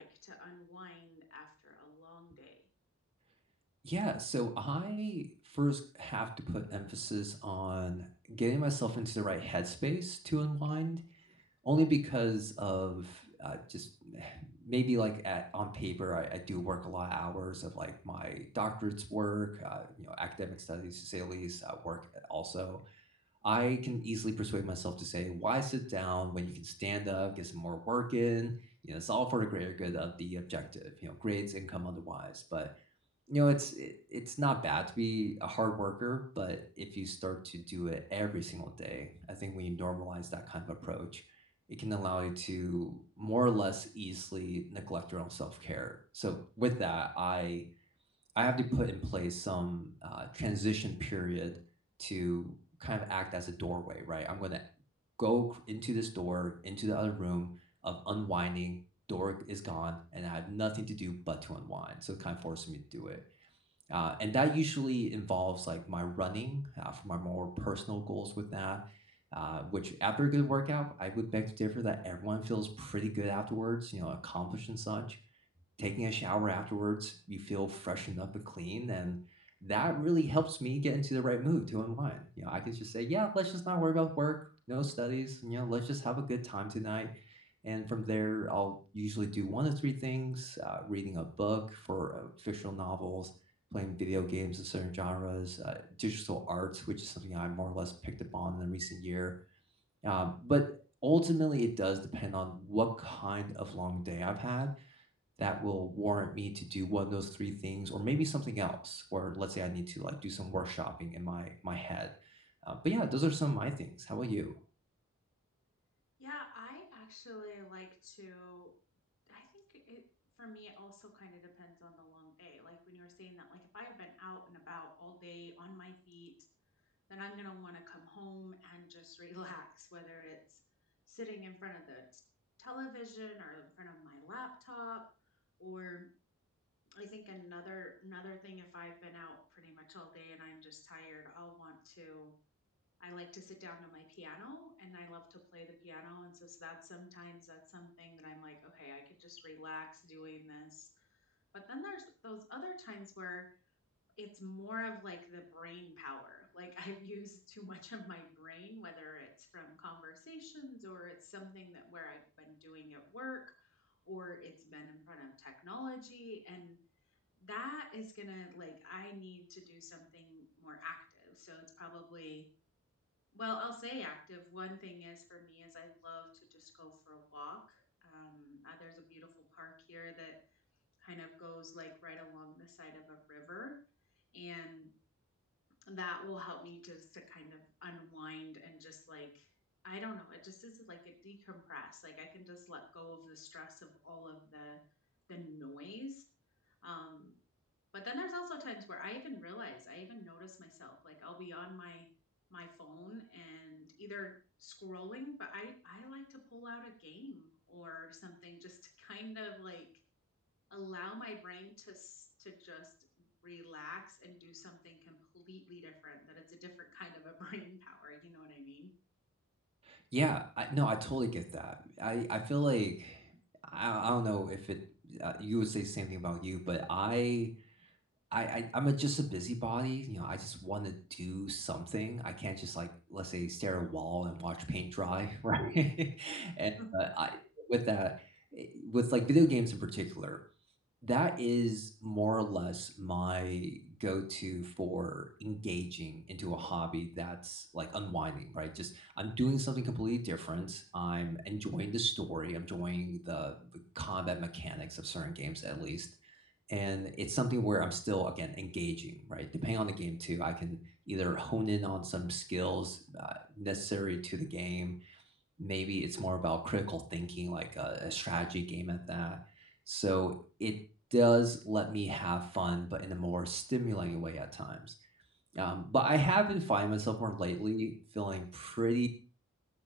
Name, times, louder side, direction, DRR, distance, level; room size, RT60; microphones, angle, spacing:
voice 1, 0.0-2.5 116.2-118.7 119.3-120.0 120.4-126.3 127.1-130.4 131.1-132.0 132.6-135.0 135.6-136.1 136.9-142.3 143.0-150.9 151.5-153.5 154.2-163.4 163.7-166.8 167.4-172.5 173.3-180.4 181.0-183.8 184.3-184.9 185.9-189.5 189.8-194.8 195.3-196.2 196.8-197.3 197.9-202.1 202.5-204.3 204.6-209.9 210.7-212.9 213.2-218.9 236.8-236.9, left 2 dB, 65° left, 3 dB, 2.9 m, -49 dB
voice 2, 3.8-11.0 11.6-22.0 22.3-22.8 23.4-28.5 28.8-32.7 33.3-41.2 41.8-47.6 48.3-51.6 52.0-52.5 52.8-54.6 55.2-57.5 57.8-58.8 59.1-63.2 63.9-68.8 69.3-75.2 75.8-79.2 79.6-84.4 84.7-93.3 93.7-99.3 100.0-100.7 101.0-104.7 105.4-112.1 112.6-114.5 219.9-223.3 223.7-224.8 225.0-227.5 228.3-237.3 237.7-238.1 238.5-240.4 241.0-256.1 256.7-260.8 261.1-265.2 265.6-270.3 270.6-270.7 271.1-274.8 275.5-279.1, right 1 dB, 25° right, 6 dB, 1.6 m, -35 dB
18.0 x 13.5 x 2.8 m, 0.32 s
head